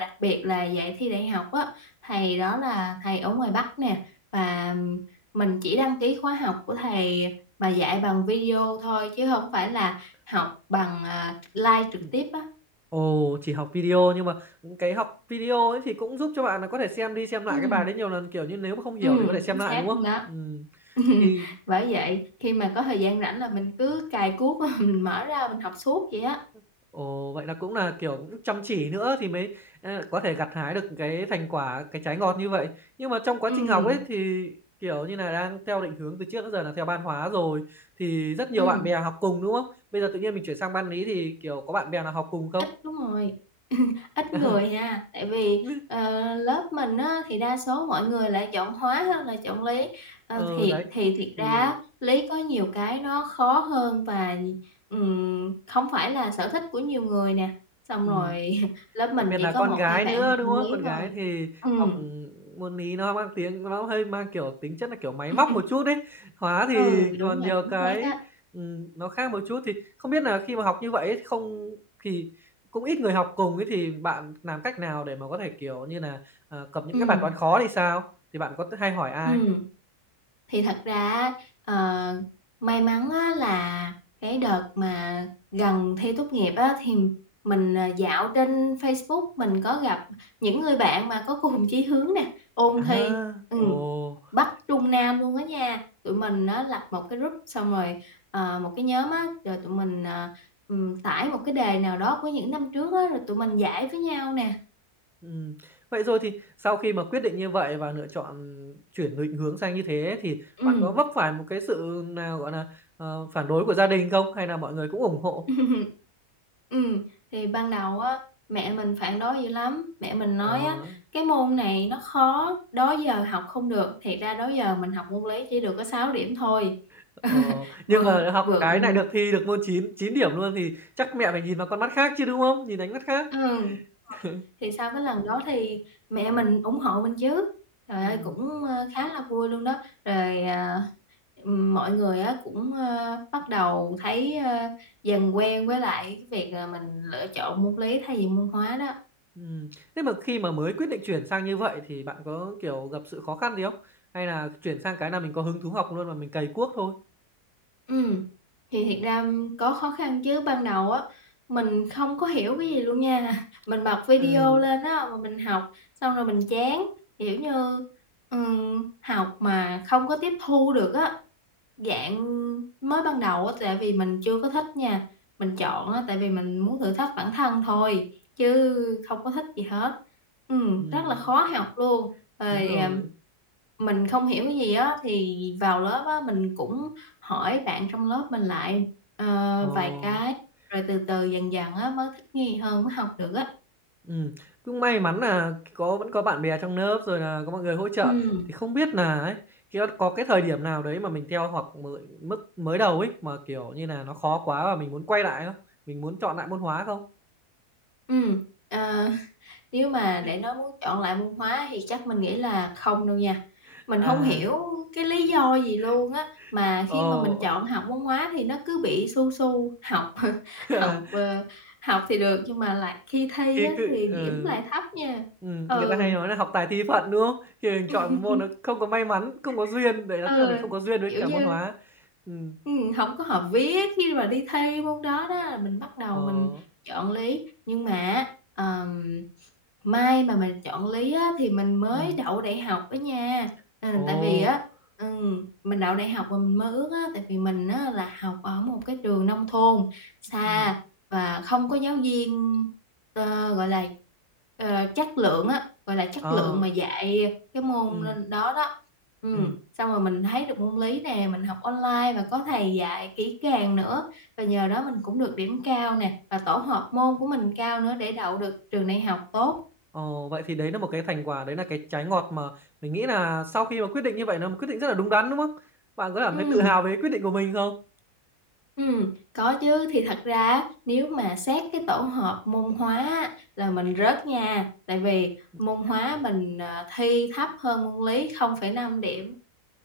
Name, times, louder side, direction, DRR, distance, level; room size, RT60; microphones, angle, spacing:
voice 1, 0.0-4.0 4.3-5.0 5.3-7.3 7.6-12.4 17.5-17.8 19.0-20.2 21.0-26.4 33.5-34.0 38.6-38.9 42.8-43.3 43.7-45.6 45.9-51.7 52.0-54.5 54.9-57.5 57.9-61.2 61.6-62.0 65.3-65.6 66.7-67.5 67.8-68.1 76.9-77.3 79.2-79.6 80.5-82.2 82.6-83.9 84.2-87.1 87.4-92.3 92.6-93.1 93.5-93.8 94.3-95.8 96.0-100.3 100.7-104.6 110.6-111.0 115.5-115.9 116.7-117.0 117.3-118.2 118.5-126.7 127.2-128.2 128.4-129.0 133.3-133.8 134.1-134.2 134.6-135.8 136.1-137.5 137.9-140.9 141.4-148.9 157.9-158.2 158.7-161.2 161.5-166.9 167.2-167.8 168.3-171.1 171.8-175.0 175.4-178.0 178.4-179.9 180.5-182.1 182.4-183.0 183.8-188.8 189.2-190.3 190.7-193.4 198.0-198.4 208.1-208.4 208.7-213.4 213.9-216.3 216.5-225.2 225.7-226.2 227.9-228.4 230.3-230.7 231.1-231.6 232.7-236.5 236.9-237.4 237.7-238.2 238.6-239.2 239.8-243.5 243.8-244.6 245.0-250.7 251.1-252.7 253.2-253.9 254.6-255.6 255.9-258.7 259.2-259.5 259.8-269.6 276.3-276.7 278.8-279.1 279.3-283.3 283.6-285.3 285.6-289.3, equal, 35° left, 5 dB, 1.9 m, -25 dB
voice 2, 12.9-20.0 20.3-20.7 21.2-21.4 26.9-34.5 34.8-42.7 44.3-44.6 45.6-45.8 50.3-50.8 51.4-51.7 58.0-58.3 59.3-68.1 68.5-69.8 70.0-72.3 72.7-76.2 76.5-78.1 78.3-79.4 92.8-94.1 105.2-112.7 113.0-115.5 120.4-121.0 127.3-133.3 133.6-133.8 134.1-134.4 138.0-138.3 149.4-153.7 154.1-157.0 164.2-164.6 180.8-181.2 182.5-183.1 189.6-190.2 194.1-198.1 198.5-199.4 199.7-205.5 205.9-207.0 210.2-210.3 213.7-214.5 216.9-217.5 220.7-221.0 223.5-224.6 225.4-231.7 232.3-232.6 236.1-236.6 241.9-242.2 243.9-244.5 250.5-250.6 256.2-256.6 257.9-258.1 259.3-259.6 269.9-272.5 272.8-275.5 276.0-277.8, right 1 dB, ahead, 7 dB, 0.8 m, -28 dB
12.0 x 8.4 x 3.3 m, 0.32 s
omnidirectional pair, 1.6 m